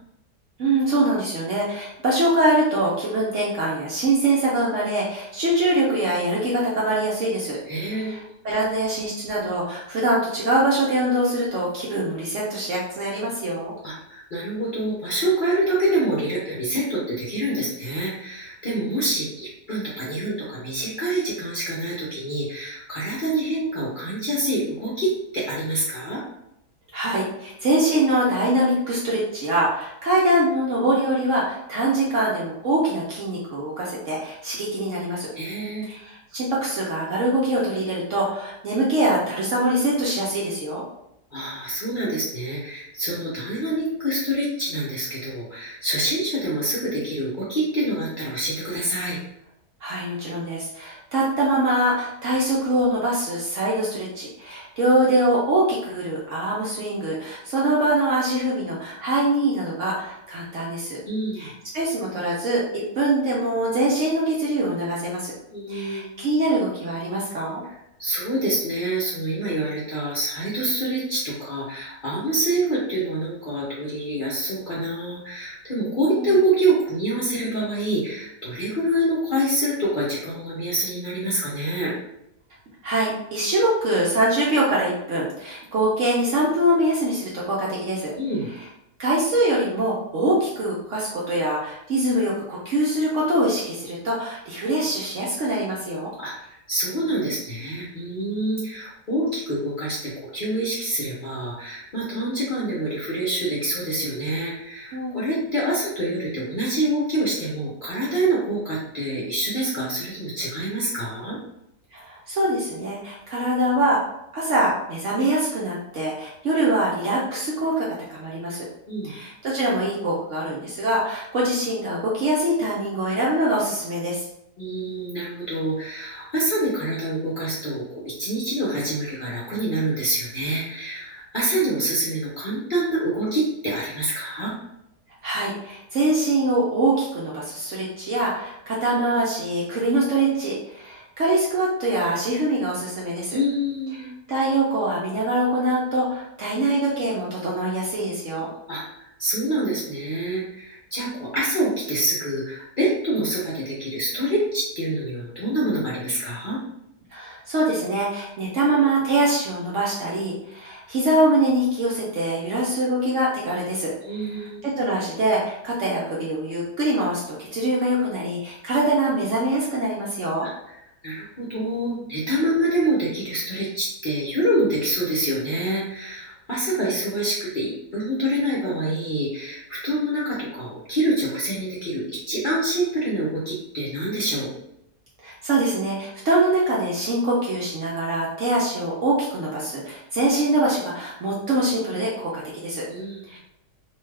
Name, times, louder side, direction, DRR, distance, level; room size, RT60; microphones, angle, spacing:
voice 1, 0.6-7.6 8.0-13.7 26.9-35.3 35.9-40.8 49.8-61.0 61.4-65.3 65.7-67.6 76.1-76.3 82.8-88.1 89.0-96.1 104.9-105.2 111.9-114.0 114.3-118.6 119.0-124.2 135.2-143.4 144.3-148.5 157.1-163.9 164.4-170.5 185.2-192.8 193.3-193.4, right 1 dB, 65° right, -5 dB, 0.8 m, -23 dB
voice 2, 7.7-8.2 13.8-26.2 35.3-35.9 41.3-49.2 61.1-61.5 65.5-66.3 68.0-81.9 88.2-88.5 96.2-111.4 118.9-119.1 124.6-134.5 143.3-144.1 148.7-156.6 164.0-164.6 170.4-170.5 171.0-184.5 192.9-193.3, right 1 dB, 45° left, -8 dB, 0.6 m, -26 dB
2.7 x 2.3 x 3.2 m, 0.81 s
omnidirectional pair, 1.8 m